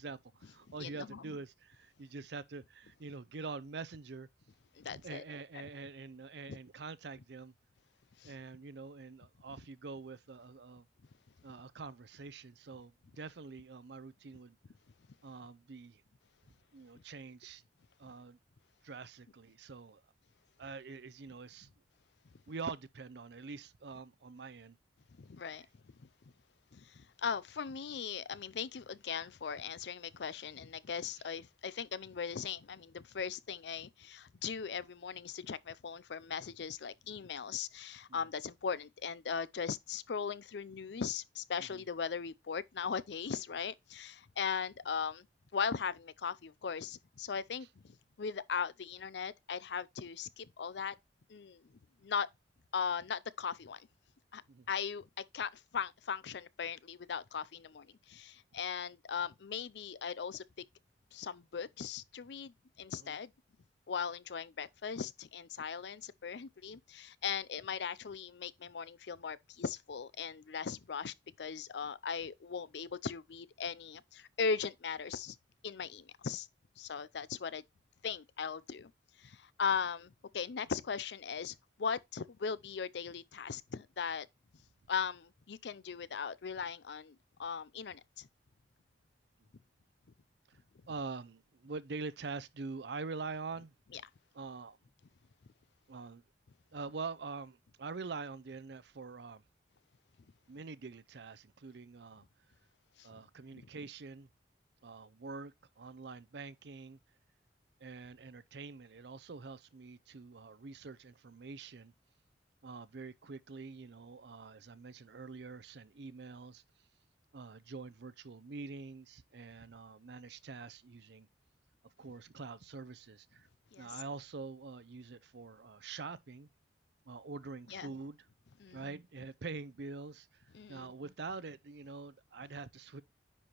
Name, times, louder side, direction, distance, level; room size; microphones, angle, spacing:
voice 1, 0.0-4.3 4.9-7.5 8.2-10.9 11.4-14.6 15.2-16.0 16.7-17.6 18.0-18.4 18.8-20.0 20.6-21.7 22.5-24.8 38.1-38.2 41.7-41.8 54.5-54.7 62.9-63.2 90.9-93.7 94.3-94.8 95.9-96.2 96.7-99.4 100.5-102.2 103.0-104.3 104.8-107.0 107.8-111.9 112.6-116.6 117.3-121.3 122.0-123.5 123.8-126.5 127.1-128.2 128.7-130.4 130.7-133.0, right 4 dB, 70° right, 0.6 m, -45 dB
voice 2, 0.8-1.2 4.8-5.2 6.5-6.6 8.2-8.3 25.2-25.7 26.0-26.1 26.7-45.3 45.5-51.0 51.3-51.6 52.0-52.3 52.7-53.9 54.3-54.4 54.7-55.1 55.3-60.4 61.1-63.3 63.9-75.4 75.6-76.5 76.8-77.6 78.0-78.9 79.2-84.3 84.9-88.3 93.9-94.0 103.0-103.2 123.7-123.9 127.7-127.9 128.6-128.8 130.5-130.9, left 6 dB, 70° left, 0.5 m, -39 dB
9.9 x 4.4 x 3.0 m
head